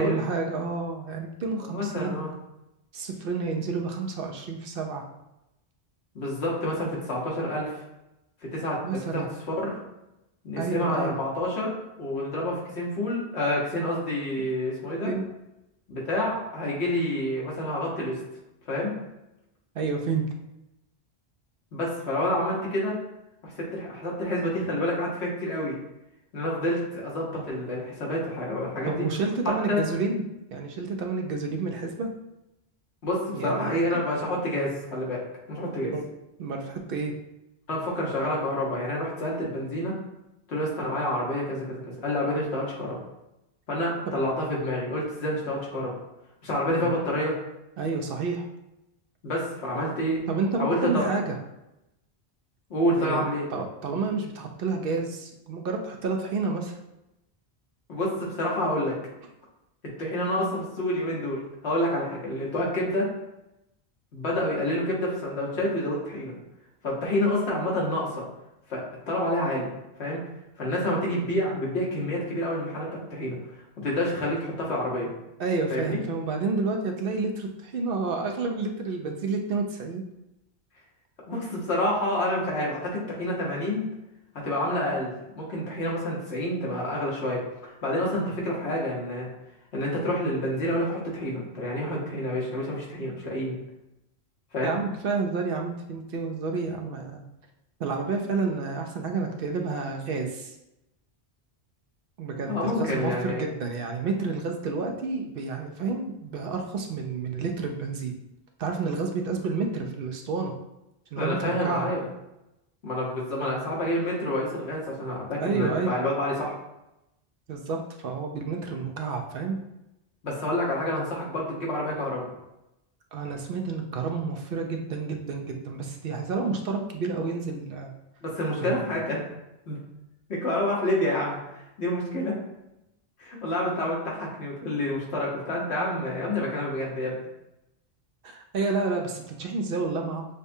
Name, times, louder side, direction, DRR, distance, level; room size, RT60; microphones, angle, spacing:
voice 1, 0.0-2.2 2.9-5.0 8.8-9.3 10.6-11.2 15.0-15.3 19.7-20.3 28.9-30.2 30.5-32.1 33.3-34.0 35.9-36.0 36.4-37.1 44.1-44.2 46.7-46.9 47.8-48.5 50.3-51.4 53.0-53.2 53.5-56.8 75.4-80.0 94.6-97.2 97.8-100.5 102.2-108.1 108.6-110.5 111.1-111.9 115.4-115.9 117.5-117.8 118.0-119.6 123.1-127.9 128.6-128.9 138.2-140.3, right 4 dB, 65° right, 3 dB, 0.7 m, -30 dB
voice 2, 1.6-2.3 6.1-7.8 8.5-9.2 9.6-9.8 10.4-15.1 15.9-18.2 18.7-18.9 21.7-22.9 23.4-25.8 26.3-29.1 29.4-29.8 33.0-35.2 35.5-35.9 37.7-40.0 40.5-43.0 43.7-45.9 46.4-47.4 49.2-50.2 50.6-51.1 52.7-53.4 57.9-59.0 60.0-63.1 64.1-66.3 66.8-68.2 68.7-69.7 70.0-70.2 70.6-75.1 75.7-75.9 81.3-83.8 84.3-89.3 89.7-93.5 94.5-94.8 102.5-103.4 111.1-112.1 112.8-116.6 120.2-122.3 128.2-129.2 129.7-129.8 130.3-132.4 133.2-137.2, left 1 dB, 75° left, -4 dB, 1.4 m, -28 dB
6.4 x 2.2 x 2.7 m, 0.90 s
omnidirectional pair, 1.1 m